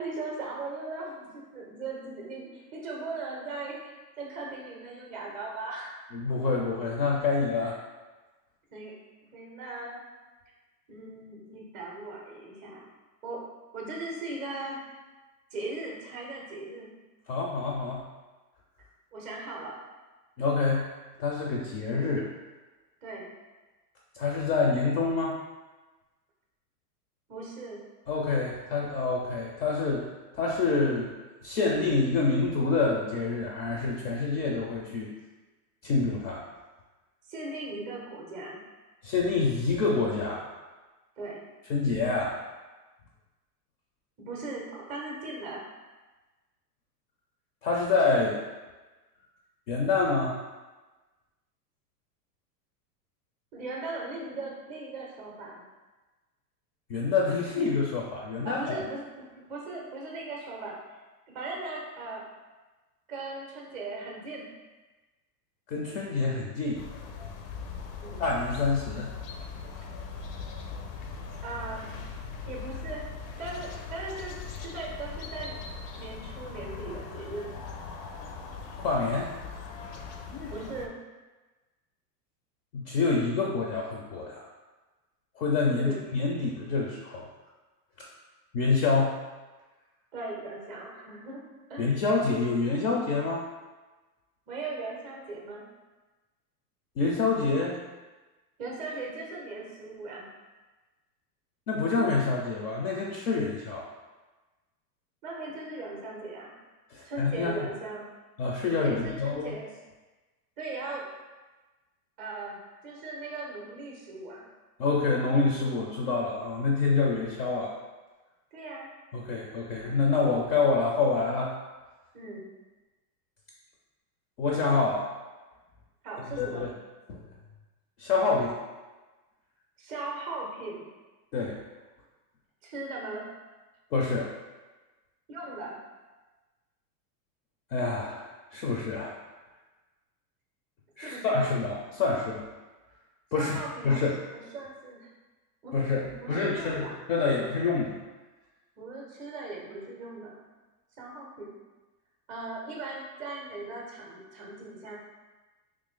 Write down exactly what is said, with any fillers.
你说想说又要这这你你总不能在在客厅里面用牙膏吧？不会不会，那该你了。行行，那嗯，你等我一下，我我这次是一个节日，猜的节日，好好好我想好了，，OK，它是个节日，对，它是在年中吗不是，？OK，它 OK，它是它是限定一个民族的节日，还是全世界都会去庆祝它？限定一个国家，限定一个国家，对，春节啊不是，但是近的，它是在元旦吗？元旦的另一个另一个说法，元旦的另一个说法，元啊，旦不是不是不是不是那个说法，反正呢，呃，跟春节很近，跟春节很近，大年三十。啊、也不是，但是但是是是在都是在年初年底的节日，跨年不是，只有一个国家会过呀，会在年初年底的这个时候，元宵，对，元宵，元宵节有元宵节吗？没有元宵节吗？元宵节元宵节就是年十五呀，那不叫元宵节吧？那天吃元宵，那天就是元宵节啊，春节元宵，啊是叫也是元宵春节，对，然后呃就是那个农历十五啊， ，OK，农历十五知道了啊，那天叫元宵啊对呀、，OK OK，那那我该我了，换我来了，嗯，我想好了，好是什么？呃，消耗品，消耗品，对，吃的吗？不是，用的，哎呀，是不是啊？是不是？算是的，算是的，不消是耗品不是不算是，不不是不不是吃的，是用的，这个也不是用的，不是吃的，也不是用的，消耗品。呃，一般在哪个场场景下？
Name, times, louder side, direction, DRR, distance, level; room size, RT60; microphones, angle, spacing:
voice 1, 0.0-6.0 7.6-7.7 8.7-8.9 9.3-10.0 10.9-12.8 13.2-13.4 13.7-14.9 15.5-16.9 19.1-19.8 23.0-23.3 27.3-27.8 37.3-38.6 41.2-41.4 44.3-45.6 53.5-55.6 58.4-61.0 61.3-62.2 63.1-64.5 68.0-68.3 71.4-71.9 72.5-73.0 73.4-75.6 76.0-77.5 80.5-80.9 85.8-86.0 90.1-91.4 91.7-91.9 94.5-95.6 98.6-100.3 105.2-106.5 107.0-108.1 108.7-109.7 110.6-111.0 112.2-114.5 118.5-118.9 122.1-122.5 126.0-126.7 129.8-130.9 132.6-133.3 135.3-135.8 141.0-141.5 143.3-144.0 144.3-145.1 145.6-145.7 146.0-146.9 148.8-150.5 151.0-151.5 152.3-155.0, right 2 dB, 15° right, -2 dB, 0.5 m, -38 dB
voice 2, 6.1-7.7 17.3-18.0 20.4-20.8 21.2-22.3 24.1-25.4 28.1-30.0 30.3-31.1 31.4-35.1 35.8-36.4 39.0-40.5 41.7-42.4 47.6-48.4 49.7-50.3 56.9-58.8 65.7-66.8 68.2-69.1 78.8-79.3 82.7-84.4 85.4-87.3 88.5-89.1 91.8-93.4 97.0-97.8 101.7-103.9 106.9-107.7 108.4-109.5 114.8-117.7 119.1-121.5 124.4-125.0 126.3-126.7 127.1-127.2 128.0-128.5 131.3-131.6 133.9-134.3 137.7-139.1 141.0-142.4 143.3-143.6 143.8-144.1 145.7-147.9, left 4 dB, 40° left, -2 dB, 0.4 m, -27 dB
sound 1, 66.7-80.9, left 5 dB, 85° left, 0.7 m, -40 dB
3.0 x 2.6 x 3.6 m, 1.2 s
supercardioid pair, 140°, 48 cm